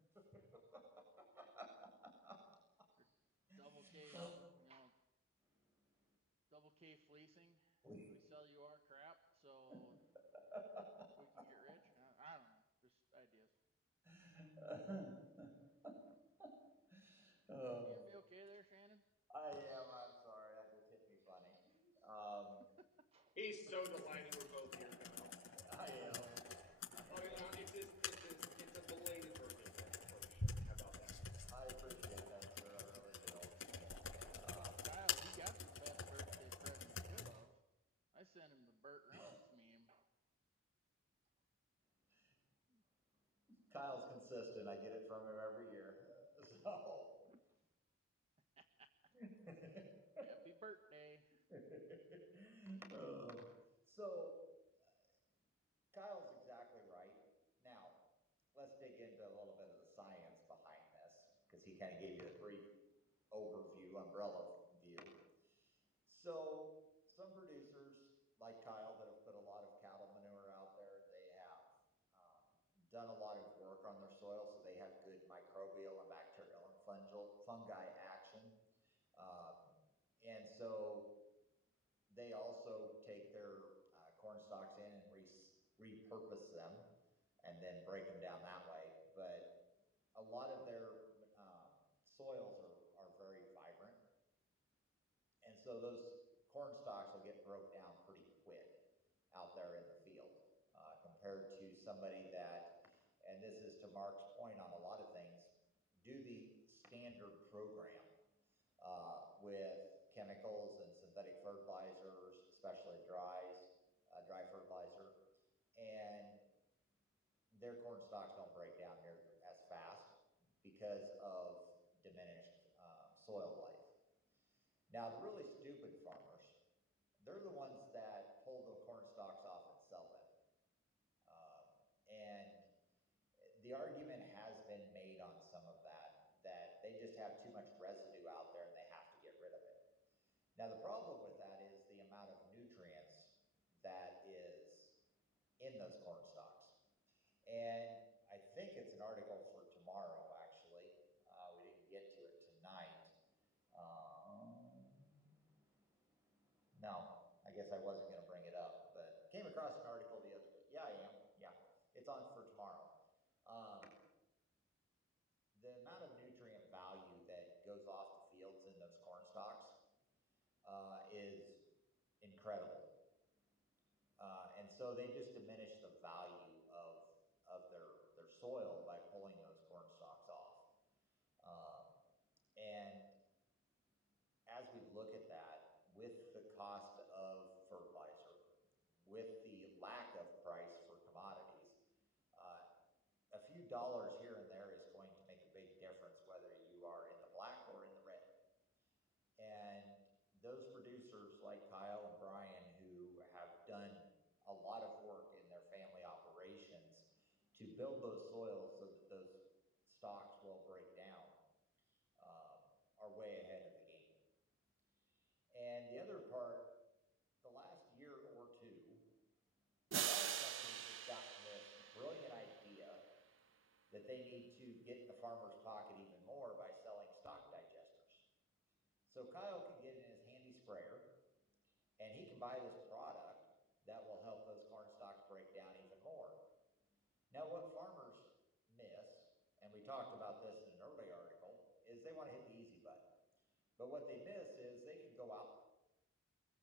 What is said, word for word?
Double K, you know, double K fleecing. We sell you our crap so we can get rich. I don't know, just ideas. Uh, you be okay there, Shannon? I am. I'm sorry. That just hit me funny. Um, He's so delighted we're both here now. I am. Oh, you know, it's, it's, it's, it's a belated birthday. How about that? I appreciate that, sir. I really do. Uh, Kyle, he got the best birthday present good of. I sent him the Burt Reynolds meme. Kyle's consistent. I get it from him every year. So. Happy birthday. uh, so, Kyle's exactly right. Now, let's dig into a little bit of the science behind this, because he kind of gave you a brief overview, umbrella view. So, some producers, like Kyle, that have put a lot of cattle manure out there, they have um, done a lot of work on their soil, so they have good microbial and bacterial and fungal, fungi action. Um, and so they also take their uh, corn stalks in and re repurpose them and then break them down that way. But a lot of their uh, soils are, are very vibrant. And so those corn stalks will get broke down pretty quick out there in the field uh, compared to somebody that, and this is to Mark's point on a lot of things, do the standard program. Uh, with chemicals and synthetic fertilizers, especially dries, uh, dry fertilizer, and their corn stalks don't break down near as fast because of diminished uh, soil life. Now, the really stupid farmers, they're the ones that pull the corn stalks off and sell them. Uh, and the argument has been made on some of that, that they just have too much residue out there and they have to get rid of it. Now the problem with that is the amount of nutrients that is in those corn stalks. And I think it's an article for tomorrow actually. Uh, we didn't get to it tonight. Um, no, I guess I wasn't going to bring it up, but came across an article the other day. Yeah, I am. Yeah, it's on for tomorrow. Um, The amount of nutrient value that goes off the fields in those corn stalks uh, is incredible. Uh, and so they just diminish the value of, of their, their soil by pulling those corn stalks off. Um, and as we look at that, with the cost of fertilizer, with the lack of price for commodities, uh, a few dollars here and there is going to make a big difference whether you are in the black or in the red. And those producers like Kyle and Brian who have done a lot of work in their family operations to build those soils so that those stalks will break down uh, are way ahead of the game. And the other part, the last year or two, a lot of companies have gotten this brilliant idea that they need to get in the farmer's pocket even more by selling stock digesters. So Kyle can get in his handy sprayer and he can buy this product that will help those corn stalks break down even more. Now what farmers miss, and we talked about this in an early article, is they want to hit the easy button. But what they miss is they can go out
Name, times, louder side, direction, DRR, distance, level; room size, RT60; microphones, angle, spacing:
voice 1, 0.1-1.0 1.3-1.9 2.2-2.4 3.5-4.4 7.8-8.1 9.7-9.8 10.1-11.4 14.0-15.5 15.8-15.9 16.4-16.5 16.9-18.0 19.3-22.6 25.5-26.2 26.9-27.4 30.4-30.5 31.5-33.8 34.3-34.8 39.1-39.4 42.1-42.3 43.5-47.0 49.1-49.8 50.1-50.3 51.5-53.5 53.9-54.3 54.8-54.9 55.9-57.1 57.6-57.9 58.5-62.6 63.3-65.1 65.4-65.8 66.1-66.7 67.1-68.1 68.4-71.6 72.1-72.4 72.7-78.5 78.8-79.7 80.2-81.0 82.1-85.5 85.8-86.8 87.4-89.4 90.1-91.8 92.1-93.9 95.4-96.1 96.5-98.6 99.3-100.3 100.7-105.5 105.9-108.0 108.8-109.8 110.1-113.7 114.1-115.1 115.7-116.4 117.5-120.0 120.6-121.7 122.0-123.9 124.3-124.4 124.9-126.5 127.2-130.2 131.3-131.6 132.1-132.7 133.4-136.1 136.4-139.7 140.6-143.3 143.7-144.9 145.6-146.7 147.1-148.0 148.3-150.9 151.2-153.1 153.7-155.8 156.3-157.1 157.4-160.4 160.7-161.5 161.9-162.8 163.5-163.9 165.5-169.7 170.6-171.6 172.2-172.8 174.2-177.0 177.4-180.5 181.4-181.8 182.6-183.1 184.5-185.6 185.9-188.4 189.0-191.7 192.3-192.7 193.3-198.2 199.4-200.0 200.3-204.0 204.4-209.4 209.9-211.3 212.2-212.6 213.0-214.1 215.5-216.6 217.4-219.0 219.9-223.0 223.9-228.2 229.1-231.0 232.0-233.3 233.8-236.3 237.3-238.3 238.7-239.3 239.6-241.6 241.8-243.0 243.8-245.4, right 1 dB, 10° right, 2 dB, 7.4 m, -54 dB
voice 2, 3.6-4.2 4.6-5.0 6.5-7.8 8.2-9.9 11.4-13.5 17.9-19.0 21.7-21.8 23.1-23.4 26.0-26.5 34.5-37.5 38.1-40.1 42.7-42.8 47.3-47.4 48.6-48.7 50.2-50.3 50.6-51.4, right 3 dB, 30° right, 10 dB, 1.4 m, -60 dB
voice 3, 23.4-25.3 27.1-31.1, left 2 dB, 35° left, 3 dB, 4.9 m, -53 dB
Computer keyboard, 23.8-37.3, left 5 dB, 85° left, 5.5 m, -49 dB
sound 1, 219.9-222.6, right 10 dB, 75° right, 1.2 m, -44 dB
29.5 x 21.5 x 9.0 m, 0.88 s
head